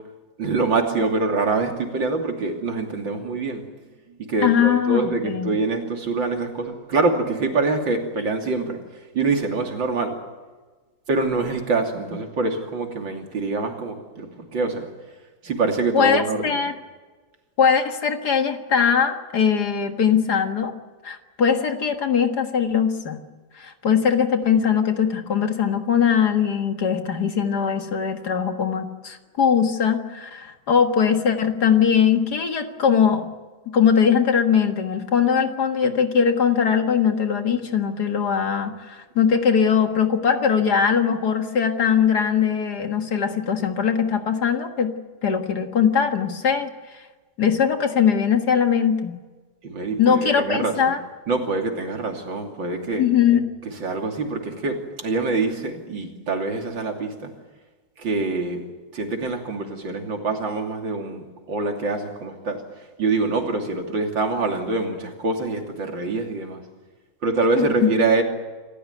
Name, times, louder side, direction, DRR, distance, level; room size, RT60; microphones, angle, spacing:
voice 1, 0.4-3.7 4.3-8.8 9.1-10.2 11.1-14.9 15.4-16.6 49.6-50.7 51.3-53.1 53.8-57.3 58.0-58.6 58.9-62.6 63.0-66.6 67.2-68.2, right 3 dB, 75° right, 3 dB, 3.6 m, -25 dB
voice 2, 4.4-5.6 15.9-16.7 17.6-20.7 21.0-23.2 23.6-33.3 33.7-44.9 45.2-46.7 47.4-49.2 50.0-51.0 53.0-53.5 67.6-67.9, left 7 dB, 60° left, 6 dB, 2.2 m, -21 dB
27.0 x 14.5 x 9.5 m, 1.3 s
omnidirectional pair, 2.1 m